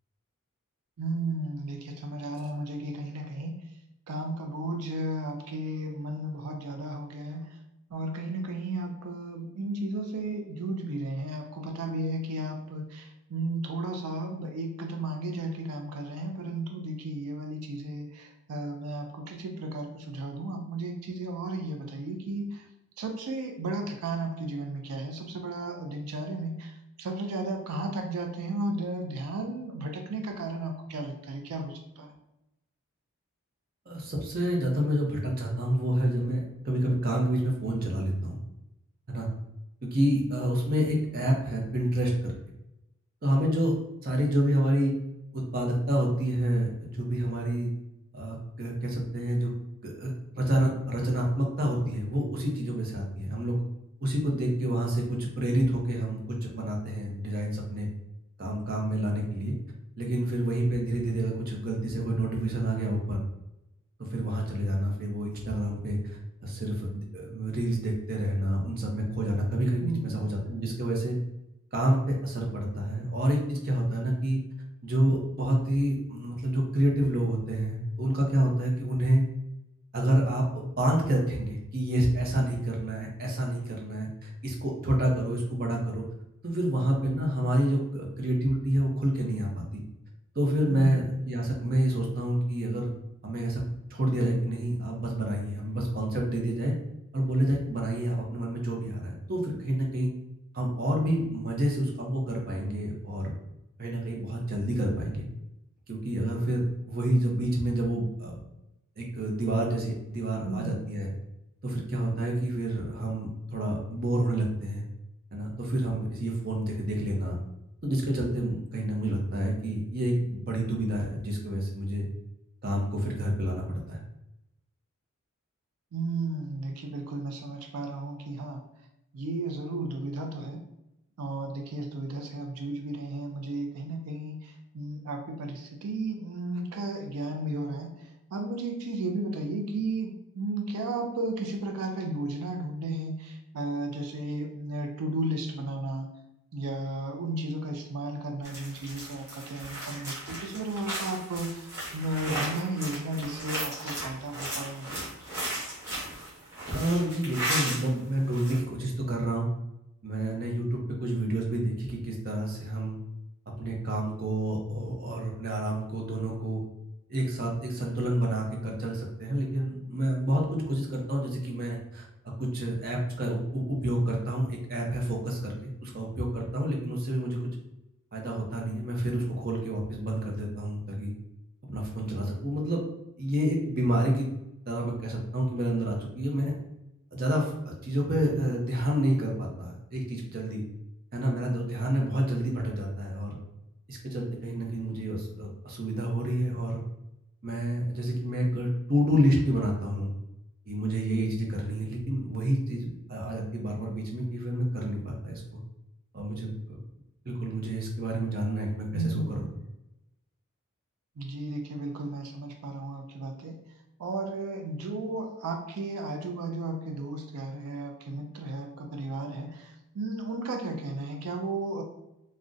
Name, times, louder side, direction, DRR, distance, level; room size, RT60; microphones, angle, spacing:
voice 1, 1.0-3.6 4.1-7.6 7.9-22.7 23.0-32.2 69.8-70.2 90.6-90.9 110.4-110.8 125.9-128.6 129.1-130.6 131.2-146.1 146.5-155.0 208.9-209.6 211.2-213.6 214.0-221.8, right 2 dB, 85° right, 4 dB, 0.4 m, -34 dB
voice 2, 33.9-38.4 39.1-39.3 39.8-42.3 43.2-43.7 44.0-44.9 45.3-47.7 48.1-49.5 49.8-53.6 54.0-57.9 58.4-59.5 60.0-63.2 64.0-71.2 71.7-74.4 74.8-79.2 79.9-86.0 86.4-89.8 90.3-92.9 93.2-93.6 93.9-96.7 97.1-100.1 100.5-103.3 103.8-105.3 105.9-108.4 109.0-111.1 111.6-114.8 115.3-117.4 117.8-122.1 122.6-124.0 156.7-159.5 160.0-163.0 163.6-166.6 167.1-172.1 172.4-177.4 178.1-181.1 181.7-182.8 183.2-184.3 184.7-186.5 187.1-190.6 191.1-193.4 193.9-196.8 197.4-200.1 200.7-205.4 206.1-206.8 207.2-209.5, right 1 dB, 40° right, -1 dB, 0.6 m, -28 dB
sound 1, 148.4-157.9 158.2-158.6, right 1 dB, 15° right, 0.9 m, -35 dB
3.7 x 2.1 x 2.5 m, 0.85 s
head